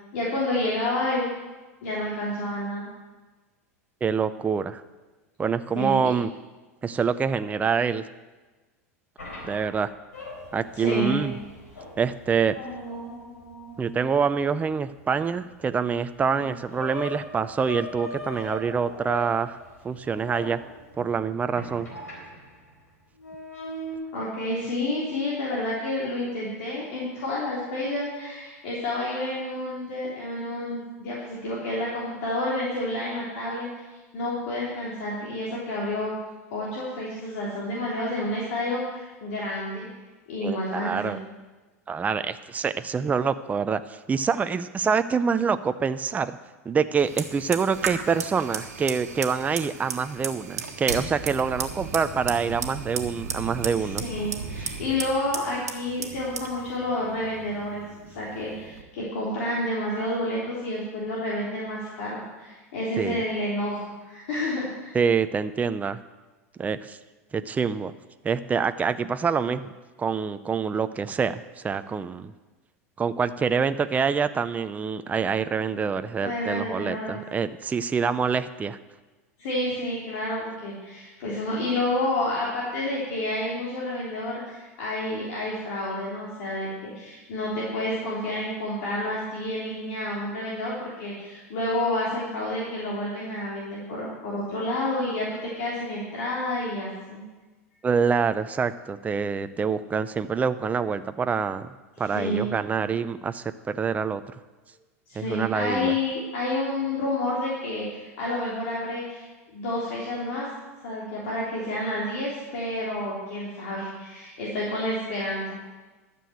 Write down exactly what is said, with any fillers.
Ya cuando llegaba él, ya no alcanzaba nada. Qué locura. Bueno, es como, mm, Sí, eso es lo que genera él, de verdad. Aquí, mm, sí. este, yo tengo amigos en España que también estaban en ese problema y les pasó y él tuvo que también abrir otras funciones allá por la misma razón. Ok, sí, sí, de verdad que lo intenté en todas las veces. Estaba yo en un, de- en un diapositivo que es la computadora, en el celular, en la tablet. No puede alcanzar. Y eso que abrió ocho faces, o sea, son demasiados en un estadio grande y no Claro. alcanzan. Claro, es que ese- eso es lo loco, ¿verdad? Y sabes, ¿sabes qué es más loco? Pensar de que estoy seguro que hay personas que, que van a ir a más de una, que, o sea, que lograron comprar para ir a más de un, a más de uno. Sí. Y luego aquí se usa mucho los revendedores, o sea, que, que compran demasiados boletos y después los revenden más caro. Ese es Sí, el enojo. sí, te entiendo. Eh, qué chimbo. Este, aquí, aquí pasa lo mismo con, con lo que sea, o sea, con, con cualquier evento que haya también hay, hay revendedores de, Hay de los boletos. revendedores. Eh, sí, sí da molestia. Sí, sí, claro, porque pues uno, y luego aparte de que hay mucho revendedor, hay, hay fraude, ¿no? O sea, de que no te puedes confiar en comprarlo así en línea a un revendedor porque luego hacen fraude que lo vuelven a vender por, por otro lado y ya tú te quedas sin entrada y así. Claro, exacto. Te, te buscan, siempre le buscan la vuelta para, para ellos Sí, ganar y hacer perder al otro. Es una sí, ladilla. hay, hay un rumor de que a lo mejor abre dos fechas más, o sea, ya para que sean las diez, pero quién sabe, estoy con la esperanza.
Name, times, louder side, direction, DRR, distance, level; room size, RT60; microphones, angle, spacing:
voice 1, 0.1-1.3 1.8-2.9 5.7-6.1 10.7-11.2 24.1-33.7 34.1-36.1 36.5-39.9 40.3-41.1 54.0-65.0 76.2-77.2 79.4-97.2 102.0-102.5 105.1-109.2 109.5-110.5 110.8-115.6, left 1 dB, 65° left, -6 dB, 3.4 m, -29 dB
voice 2, 4.0-4.8 5.4-6.3 6.8-8.1 9.4-9.9 10.5-11.4 12.0-12.6 13.8-19.6 19.8-20.6 21.0-21.9 40.4-41.2 41.9-46.3 46.6-54.0 63.0-63.2 64.9-66.0 66.6-67.0 67.3-67.9 68.2-69.7 70.0-72.3 73.0-78.8 97.8-104.2 105.2-105.9, right 6 dB, 20° right, 11 dB, 0.5 m, -26 dB
sound 1, 9.2-22.7 23.2-24.0, left 1 dB, 80° left, 4.1 m, -40 dB
Fire, 47.0-58.8, right 5 dB, 85° right, 1.4 m, -35 dB
13.0 x 6.8 x 7.8 m, 1.2 s
hypercardioid pair, 90°, 8 cm